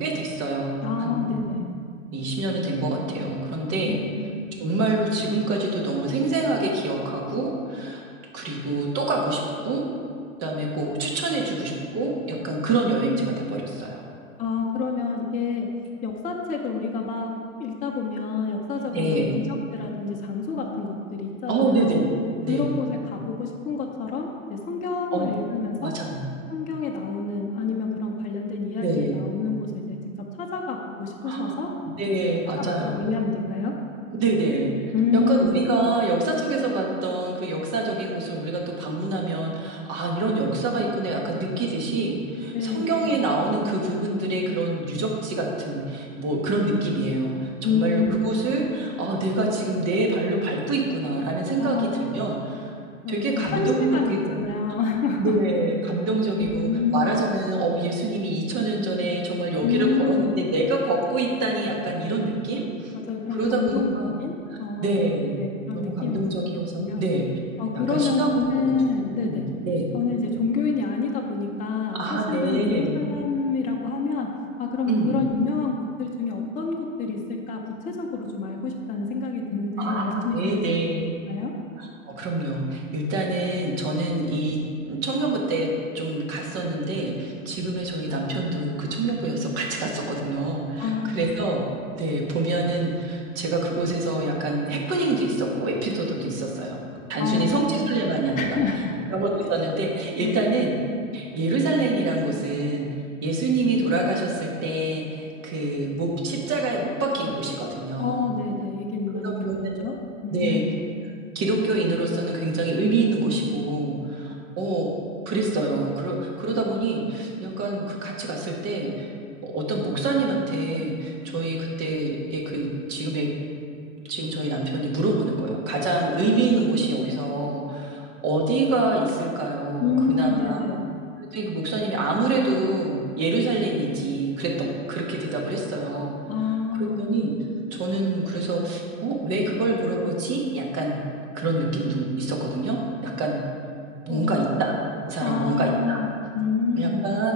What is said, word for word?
꽤 됐어요. 아 한 네네. 이십 년은 된 것 같아요. 그런데 정말로 지금까지도 너무 생생하게 기억하고 그리고 또 가고 싶고 그다음에 꼭 추천해 주고 싶고 약간 그런 여행지가 돼 버렸어요. 아 그러면 이게 역사책을 우리가 막 읽다 보면 역사적인 네. 지적지라든지 장소 같은 것들이 어 있잖아요. 네네. 그런 네. 곳에 가 보고 싶은 것처럼 이제 성경을 어 읽으면서 맞아요. 성경에 나오는 아니면 그런 관련된 이야기에 네. 나오는 곳을 이제 직접 찾아가 보고 싶으셔서 네 그렇게 맞아요. 얘기하면 될까요? 네네. 약간 음. 우리가 역사책에서 봤던 그 역사적인 곳을 우리가 또 방문하면 '아 이런 역사가 있구나.' 약간 느끼듯이 네. 성경에 나오는 그 부분들의 그런 유적지 같은 뭐 그런 느낌이에요. 정말로 음. 그곳을 '아 내가 지금 내 발로 밟고 있구나.'라는 생각이 아. 들면 되게 좀 성취감이 감동적이고 있잖아요. 네 감동적이고 음. 말하자면 '어 예수님이 이천 년 전에 정말 여기를 음. 걸었는데 내가 걷고 있다니.' 약간 이런 느낌? 맞아요. 그런 그러다 보니까 감동적인 어 네 네 그런 너무 느낌이 감동적이어서 있으시군요. 네 어 약간 그러면 신앙적으로 좀 저는 네네 네. 저는 이제 종교인이 아니다 보니까 아 사실 네. 예루살렘이라고 하면 '아 그럼 그런 음. 유명한 곳들 중에 어떤 곳들이 있을까?' 구체적으로 좀 알고 싶다는 생각이 드는데 아 말씀해 주실 수 네네. 있을까요? 어 그럼요. 일단은 저는 이 청년부 때 좀 갔었는데 지금의 저희 남편도 그 청년부여서 같이 갔었거든요. 아. 그래서 네 보면은 제가 그곳에서 약간 해프닝도 있었고 에피소드도 있었어요. 단순히 성지 아. 순례만이 아니라 그런 것도 있었는데 일단은 예루살렘이란 곳은 예수님이 돌아가셨을 때 그 못 십자가에 못 박힌 곳이거든요. 어 네네. 얘기는 많이 그러다 보면은 들어봤죠. 네 음. 기독교인으로서는 굉장히 의미 있는 곳이고 어 그랬어요. 그러 그러다 보니 약간 그 같이 갔을 때 어떤 목사님한테 저희 그때의 그 지금의 지금 저희 남편이 물어보는 거예요. "가장 의미 있는 곳이 여기서 어디가 있을까요? 음 그나마?" 네네. 그랬더니 그 목사님이 "아무래도 예루살렘이지." 그랬던 그렇게 대답을 했어요. 아. 그랬더니 저는 그래서 '어 왜 그걸 물어보지?' 약간 그런 느낌도 있었거든요. 약간 '뭔가 어. 있다. 이 사람 뭔가 있다.' 아 음. 약간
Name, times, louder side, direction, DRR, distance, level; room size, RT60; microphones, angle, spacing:
voice 1, 0.0-1.4 2.1-4.0 4.6-8.0 8.3-9.4 9.6-9.9 10.4-14.0 18.9-19.4 21.5-22.1 22.4-22.7 25.1-25.3 25.8-26.3 28.8-29.2 31.2-31.6 32.0-33.1 34.1-34.7 35.1-52.7 53.1-54.4 55.2-62.9 63.3-64.2 64.8-65.4 65.7-67.3 67.9-68.7 69.2-69.9 72.0-73.0 74.8-75.2 79.8-81.1 81.8-84.6 84.9-85.7 85.9-91.6 92.0-96.8 97.1-98.6 99.1-100.7 101.1-102.9 103.2-108.3 109.1-109.9 110.3-110.6 111.4-114.9 115.3-119.1 119.4-123.3 124.1-130.7 131.2-136.2 136.8-137.3 137.7-141.0 141.3-143.4 144.0-144.7 145.0-146.0 146.8-147.3, right 2 dB, 40° right, 0 dB, 1.7 m, -26 dB
voice 2, 0.8-1.6 3.8-4.3 14.4-15.7 16.0-17.3 17.6-22.0 22.5-25.9 26.5-30.0 30.4-31.7 32.1-32.3 32.6-33.7 34.9-35.5 42.5-43.2 47.6-48.2 51.6-51.9 53.0-55.4 56.4-57.1 59.6-60.4 62.9-64.3 64.6-65.1 65.4-66.3 66.7-67.0 67.6-69.5 69.9-74.3 74.6-77.6 77.9-80.4 81.3-81.5 90.8-91.3 97.2-97.9 98.4-98.9 100.2-100.5 108.0-109.9 110.2-110.7 129.8-130.8 136.3-137.1 144.1-144.6 145.2-147.1, left 4 dB, 20° left, 0 dB, 0.7 m, -27 dB
11.0 x 4.6 x 4.8 m, 2.2 s
hypercardioid pair, 105°, 40 cm